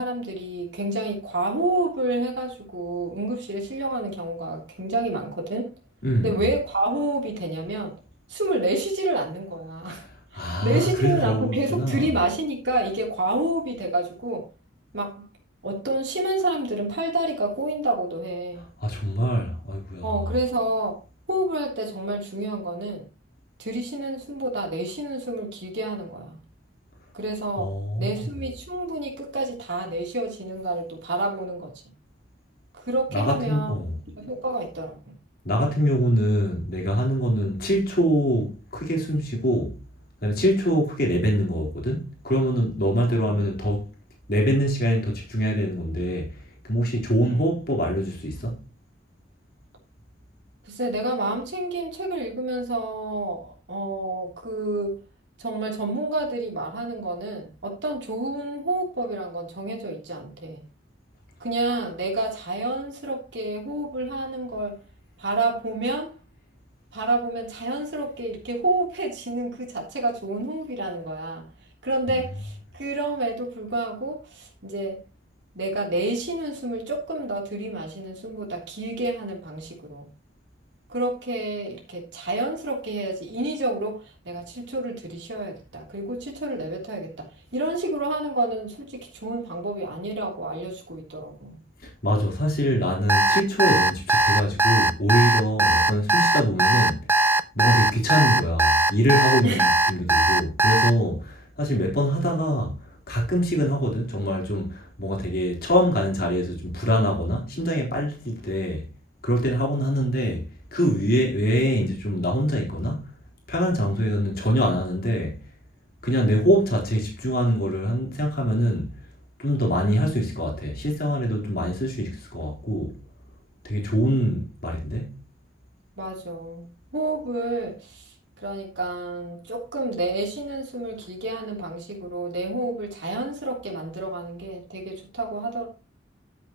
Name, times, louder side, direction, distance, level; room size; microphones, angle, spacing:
voice 1, 0.0-5.7 6.2-7.9 8.3-10.0 10.3-14.5 14.9-15.2 15.6-18.6 20.0-21.0 21.3-23.1 23.6-26.4 27.1-27.7 28.0-31.7 32.9-33.7 34.2-35.1 43.0-43.4 47.3-47.4 50.7-55.0 55.4-60.6 61.4-64.8 65.2-66.1 66.9-71.4 71.8-75.0 75.6-80.1 80.9-91.6 99.4-99.7 113.9-114.1 126.0-128.1 128.4-135.7, right 2 dB, 75° right, 3.4 m, -29 dB
voice 2, 6.0-6.4 9.9-12.1 18.8-20.1 27.6-28.3 33.1-34.0 35.4-39.7 40.2-43.8 44.3-46.4 46.6-48.6 91.8-97.0 97.5-108.9 109.2-110.4 110.7-113.1 113.5-115.4 116.0-118.9 119.4-123.0 123.6-125.2, equal, 55° left, 4.0 m, -24 dB
Alarm, 93.1-100.9, right 2 dB, 10° right, 0.4 m, -19 dB
13.0 x 7.7 x 3.0 m
head